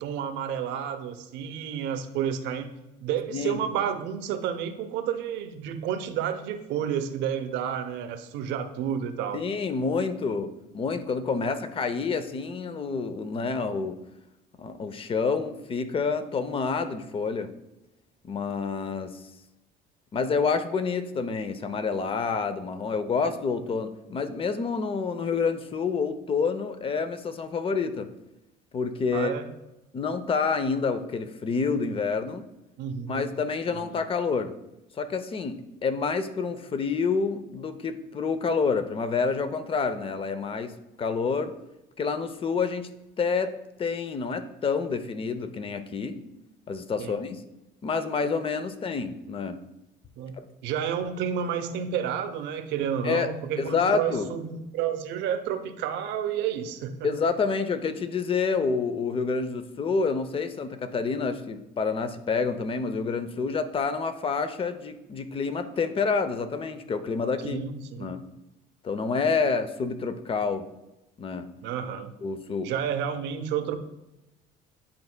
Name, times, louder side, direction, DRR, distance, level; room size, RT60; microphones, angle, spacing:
voice 1, 0.0-2.7 3.0-9.4 29.1-29.5 32.8-33.3 33.7-34.0 47.0-47.2 50.2-50.4 50.6-57.1 67.4-68.1 71.6-72.1 72.6-73.8, right 8 dB, 75° right, 8 dB, 0.7 m, -30 dB
voice 2, 9.3-14.0 14.6-17.5 18.2-19.2 20.1-28.1 28.7-29.3 29.9-32.4 33.1-34.5 35.0-35.6 35.8-40.7 41.0-41.5 42.0-42.9 43.2-43.5 43.8-46.2 46.7-47.4 47.8-49.6 53.0-53.3 53.6-54.3 57.0-67.6 68.0-68.2 68.8-70.7 71.2-71.5 72.2-72.7, left 5 dB, 30° left, 11 dB, 0.6 m, -28 dB
10.5 x 4.1 x 2.2 m, 0.95 s
supercardioid pair, 95°, 19 cm